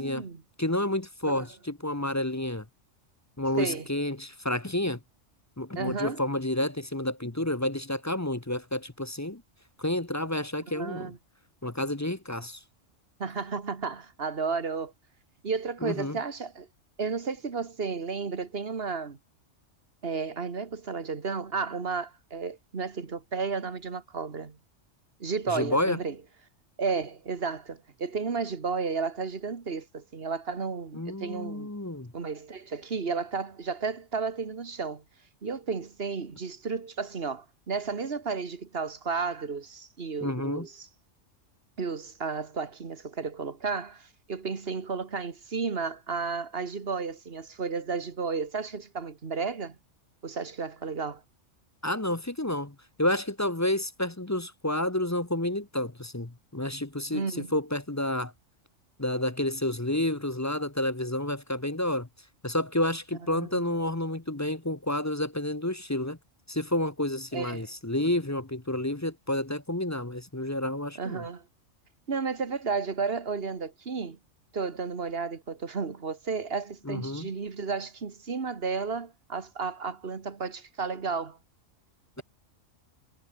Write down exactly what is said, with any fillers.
Sim. Que não é muito forte, tipo uma amarelinha, uma luz Sei. quente, fraquinha, mo- de uma Aham. forma direta em cima da pintura, vai destacar muito, vai ficar tipo assim, quem entrar vai achar que é Ah. um, uma casa de ricaço. Adoro. E outra coisa, você Uhum. acha? Eu não sei se você lembra, tem uma. É, ai, não é costela de Adão? Ah, uma. É, não é centopeia, é o nome de uma cobra. Jiboia, Jiboia? lembrei. É, exato. Eu tenho uma jiboia e ela tá gigantesca, assim. Ela tá num. Eu tenho um- Hum, uma estante aqui e ela tá, já até tá batendo no chão. E eu pensei de estru... tipo assim, ó, nessa mesma parede que tá os quadros e o- uhum. os, e os- as plaquinhas que eu quero colocar, eu pensei em colocar em cima a, a jiboia, assim, as folhas da jiboia. Você acha que vai ficar muito brega? Ou você acha que vai ficar legal? Ah, não, fica não. Eu acho que talvez perto dos quadros não combine tanto, assim. Mas, tipo, se, se Hum, for perto da, da, daqueles seus livros lá, da televisão, vai ficar bem da hora. É só porque eu acho que planta ah, não orna muito bem com quadros, dependendo do estilo, né? Se for uma coisa assim é, mais livre, uma pintura livre, pode até combinar, mas no geral eu acho que não. aham. Não, mas é verdade. Agora, olhando aqui, estou dando uma olhada enquanto estou falando com você, essa estante de Uhum. livros, acho que em cima dela as- a, a planta pode ficar legal.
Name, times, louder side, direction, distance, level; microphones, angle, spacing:
voice 1, 0.0-0.4 1.3-1.5 3.6-3.9 5.8-6.2 10.8-11.2 13.2-14.9 15.4-16.7 17.0-19.2 20.0-24.6 25.2-26.2 26.8-31.7 32.1-35.0 35.4-40.9 41.8-49.8 50.2-51.2 57.1-57.5 63.3-63.7 67.3-67.7 71.0-71.4 72.1-74.2 74.5-81.4, right 5 dB, 50° right, 1.9 m, -33 dB
voice 2, 0.6-2.6 3.4-5.0 5.6-9.4 9.8-11.1 11.6-12.6 15.8-16.2 25.5-26.0 30.9-32.1 40.2-40.7 51.8-58.3 59.0-62.1 62.4-66.2 66.5-71.2 76.8-77.3, left 1 dB, 15° left, 0.9 m, -30 dB
omnidirectional pair, 1.3 m